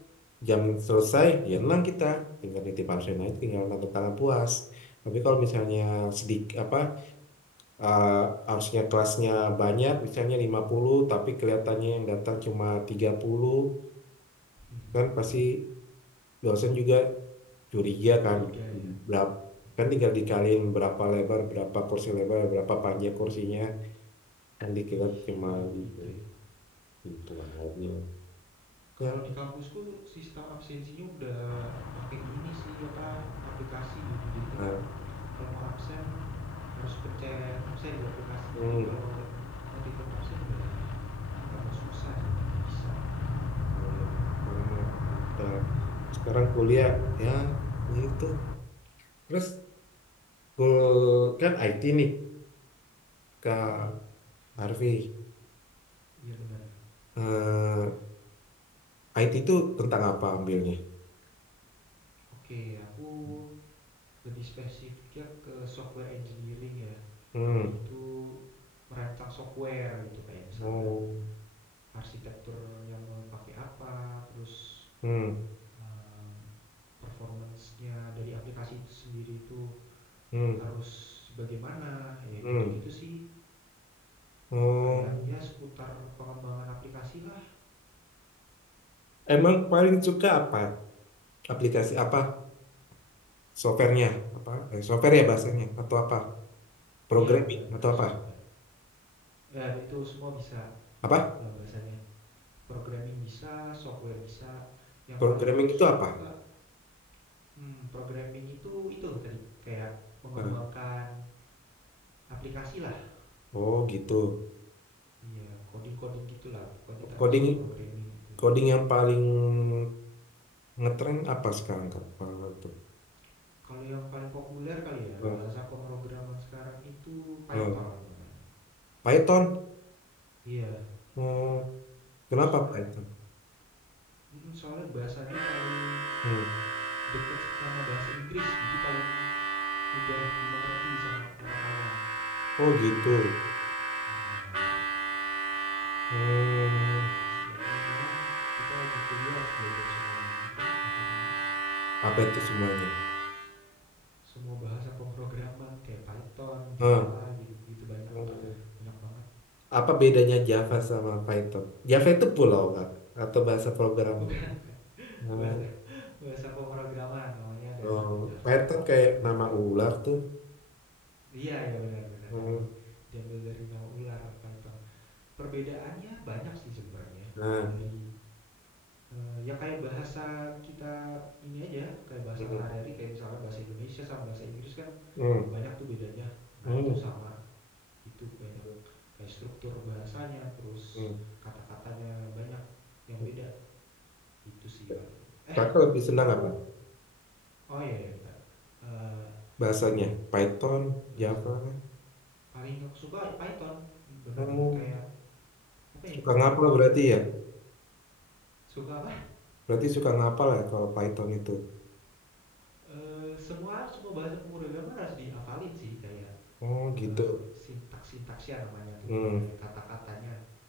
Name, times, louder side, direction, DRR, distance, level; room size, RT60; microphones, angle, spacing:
voice 1, 0.4-7.0 7.8-13.7 14.9-15.6 16.4-17.1 17.7-19.3 19.8-23.7 24.6-26.1 27.0-28.0 29.0-29.2 34.6-34.8 38.5-38.9 43.7-44.1 44.5-45.6 46.3-47.6 47.9-48.4 49.3-49.5 50.6-52.2 53.4-53.9 54.6-55.1 57.2-57.9 59.1-60.8 67.3-67.7 70.5-71.2 75.0-75.3 80.3-80.6 82.4-82.8 84.5-85.3 89.3-90.7 91.5-92.3 93.6-94.2 94.5-96.3 97.1-97.4 97.8-98.2 101.0-101.3 105.2-106.2 110.4-110.5 113.5-114.4 117.2-117.6 118.4-119.9 120.8-122.5 125.2-125.4 127.5-127.8 129.0-129.5 131.2-131.7 132.3-132.8 136.2-136.5 142.6-143.3 146.1-147.1 152.0-152.9 156.8-157.1 158.1-158.6 159.7-162.9 163.2-164.2 165.2-165.6 167.8-170.3 172.3-172.7 177.4-177.7 182.4-182.6 185.2-185.5 186.6-187.0 188.6-188.8 190.9-191.1 194.9-195.0 195.6-196.4 199.6-201.7 204.4-204.9 206.2-207.3 209.7-211.6 216.6-217.4 219.1-219.4, left 2 dB, 35° left, 9 dB, 0.5 m, -26 dB
voice 2, 14.7-15.3 18.4-18.9 19.6-19.9 24.9-26.3 27.2-27.6 29.0-34.7 35.1-36.3 36.7-39.3 39.7-41.1 41.3-43.2 53.6-53.9 56.2-56.8 62.3-63.5 64.2-67.0 67.5-68.4 68.9-71.0 71.9-74.9 75.7-76.5 77.0-80.1 80.5-83.3 84.8-87.6 97.1-98.3 99.5-100.7 101.4-102.0 102.7-105.9 106.2-106.3 107.6-109.4 109.6-109.9 110.2-111.3 112.3-113.2 115.2-118.4 123.6-128.5 130.4-130.9 132.4-132.8 134.3-136.3 137.1-139.3 139.9-142.1 144.1-144.8 145.8-145.9 146.5-151.3 154.2-159.2 164.2-168.7 169.2-169.6 171.2-178.1 179.1-187.5 188.2-192.6 193.1-193.5 194.6-195.7 196.1-196.5 197.7-198.3 198.8-199.4 201.1-201.5 202.5-205.0 206.0-207.3 208.7-209.2 209.9-210.1 212.8-216.3 217.0-220.4, equal, 50° right, -2 dB, 2.7 m, -41 dB
sound 1, 31.5-48.6, left 3 dB, 80° left, 0.5 m, -34 dB
Harmonica, 135.3-153.5, right 3 dB, 30° right, 0.9 m, -33 dB
7.0 x 5.6 x 3.1 m, 0.71 s
head